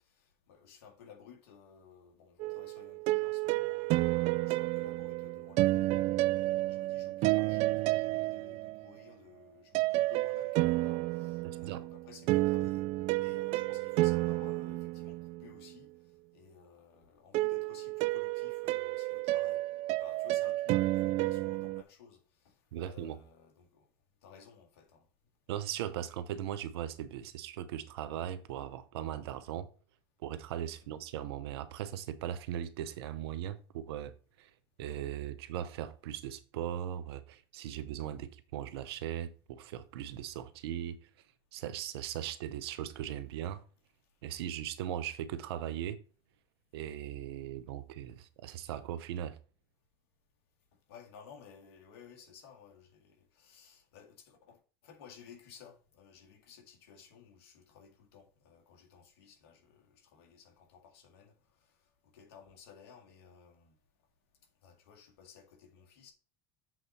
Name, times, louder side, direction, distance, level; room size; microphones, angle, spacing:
voice 1, 0.1-6.1 6.6-12.9 13.2-15.9 16.3-19.6 20.0-22.2 22.4-23.9 24.2-25.0 30.6-30.9 50.9-54.6 54.8-61.3 62.1-63.8 64.6-66.1, left 7 dB, 85° left, 2.0 m, -56 dB
sound 1, 2.4-9.0 9.7-15.7 17.3-21.8, right 19 dB, 55° right, 0.4 m, -31 dB
voice 2, 11.4-11.9 22.7-23.2 25.5-29.7 30.2-34.1 34.4-34.5 34.8-41.0 41.5-43.6 44.2-46.0 46.7-49.4, right 11 dB, 80° right, 0.9 m, -39 dB
7.6 x 4.1 x 5.3 m
supercardioid pair, 95°, 13 cm